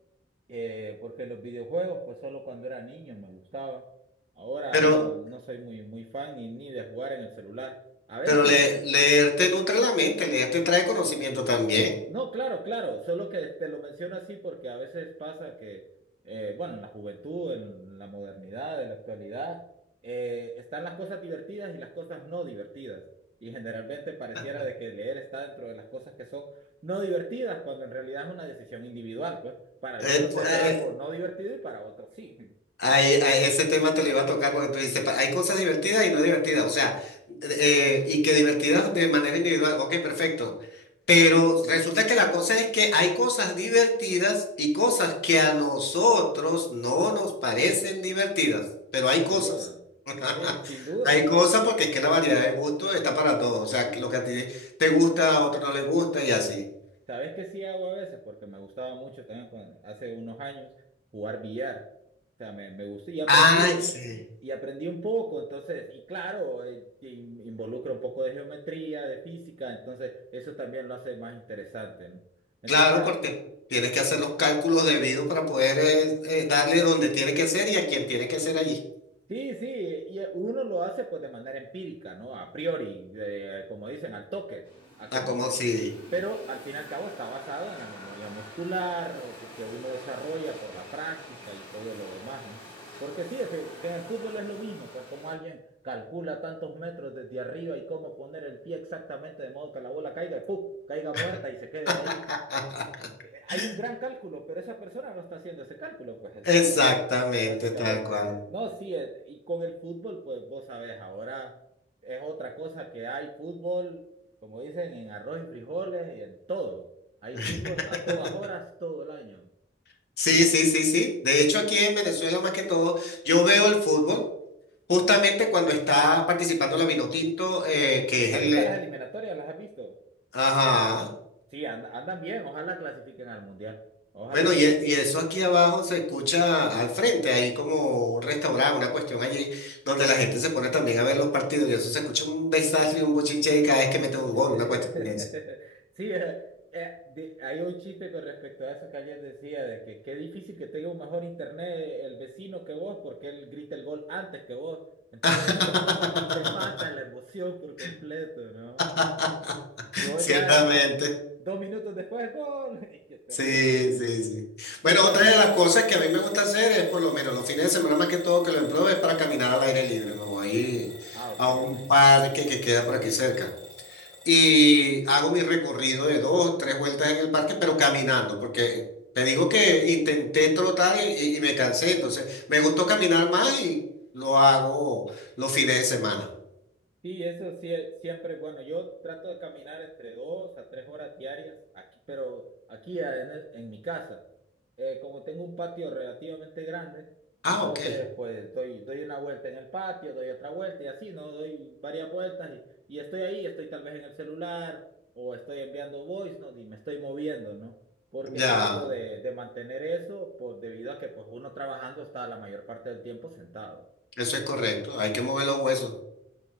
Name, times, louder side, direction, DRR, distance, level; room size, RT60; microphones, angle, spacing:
voice 1, 0.5-3.8 4.4-7.7 8.1-8.7 12.1-15.8 16.2-19.6 20.0-23.0 23.4-26.5 26.8-29.5 29.8-32.5 49.2-49.8 50.3-51.3 57.1-60.7 61.1-61.8 62.4-63.9 64.4-72.2 72.6-73.1 79.3-84.6 85.0-85.5 86.1-92.6 93.0-95.6 95.8-100.6 100.9-102.2 103.2-106.4 106.7-106.8 107.5-111.5 112.0-114.0 114.4-116.8 117.2-119.5 128.3-129.9 131.5-133.8 134.1-134.5 144.5-146.5 146.7-154.8 155.1-155.7 156.3-158.9 159.9-160.7 161.4-164.0 164.8-165.3 171.1-171.7 187.0-192.4 192.7-194.2 194.8-197.0 197.5-202.6 202.9-204.8 205.2-207.8 208.1-213.8, right 3 dB, 35° right, 3 dB, 0.4 m, -36 dB
voice 2, 8.3-12.0 30.0-30.7 32.8-40.5 41.1-48.6 48.9-49.5 50.2-50.5 51.0-56.6 63.3-63.8 64.0-64.1 72.7-73.3 73.7-78.8 85.1-85.9 101.2-101.3 102.1-103.1 103.5-103.7 106.5-108.3 117.3-117.6 120.2-124.2 124.9-128.7 130.3-131.1 134.3-144.8 145.0-145.1 155.2-155.7 157.8-157.9 159.0-159.5 159.9-161.1 163.3-173.5 173.9-178.8 179.2-183.8 184.1-186.3 197.4-197.9 208.3-208.8 214.2-215.9, left 2 dB, 60° left, 3 dB, 1.1 m, -23 dB
sound 1, 84.6-95.3, left 1 dB, 25° left, 1.5 m, -46 dB
Bell / Alarm, 165.1-174.6, equal, 5° left, 1.4 m, -45 dB
6.0 x 5.6 x 3.1 m, 0.79 s
head